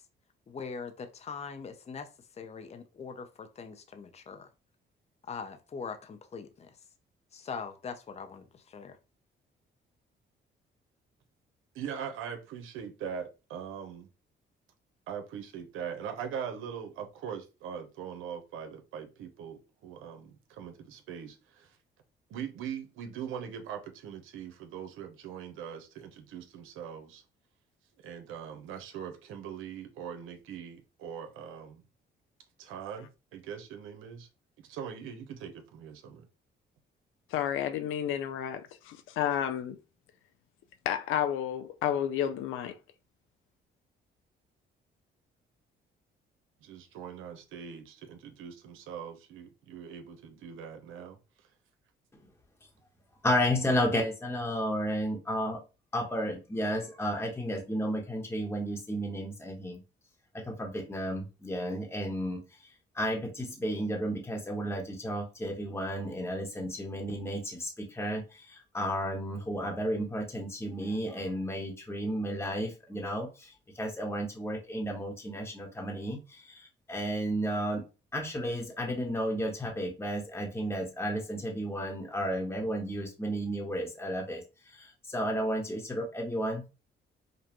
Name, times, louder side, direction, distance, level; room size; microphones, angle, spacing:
voice 1, 0.5-2.1 2.4-4.5 5.3-6.7 7.3-9.0, left 5 dB, 35° left, 0.6 m, -42 dB
voice 2, 11.7-14.1 15.1-21.7 22.3-27.2 28.0-31.8 32.6-34.3 34.6-36.3 46.6-51.2, right 8 dB, 90° right, 0.9 m, -41 dB
voice 3, 37.3-39.8 40.9-42.8, left 10 dB, 85° left, 0.5 m, -31 dB
voice 4, 53.2-55.6 55.9-59.8 60.3-62.4 62.9-77.8 78.1-86.6, equal, 10° left, 1.0 m, -33 dB
5.1 x 2.2 x 2.9 m
cardioid pair, 90°, 20 cm